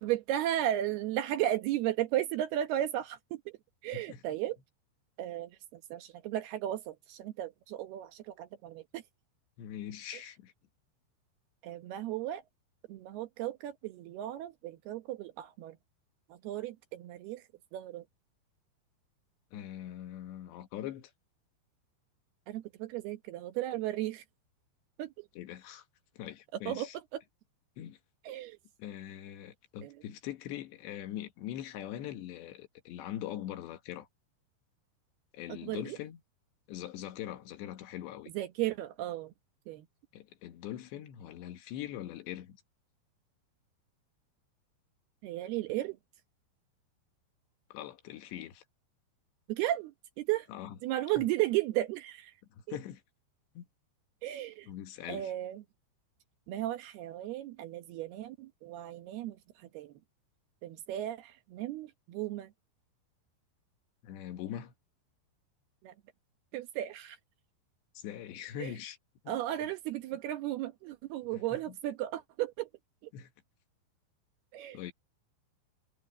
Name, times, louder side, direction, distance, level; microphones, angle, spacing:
voice 1, 0.0-3.4 3.8-4.6 5.2-9.0 11.6-12.4 12.9-15.8 16.3-17.4 17.7-18.0 22.5-24.2 25.0-25.3 26.7-27.2 28.3-28.6 29.8-29.9 35.5-36.0 38.3-39.3 39.7-39.9 45.2-46.0 49.5-50.5 50.8-52.3 52.7-52.8 54.2-54.7 55.1-55.6 56.5-59.4 59.7-59.9 60.6-62.5 65.8-65.9 66.5-67.2 68.6-68.7 69.3-72.7 74.5-74.8, right 13 dB, 70° right, 2.8 m, -35 dB
voice 2, 3.9-4.2 9.6-10.5 19.5-21.1 25.4-25.9 26.2-27.0 27.8-28.0 28.8-34.1 35.3-36.2 36.7-38.3 40.1-42.6 47.7-48.6 50.5-50.8 51.2-51.3 52.7-53.0 53.6-53.7 54.7-55.3 64.0-64.7 68.0-69.0 69.3-69.4 71.3-71.8 73.1-73.3 74.7-74.9, left 11 dB, 75° left, 3.7 m, -42 dB
omnidirectional pair, 5.2 m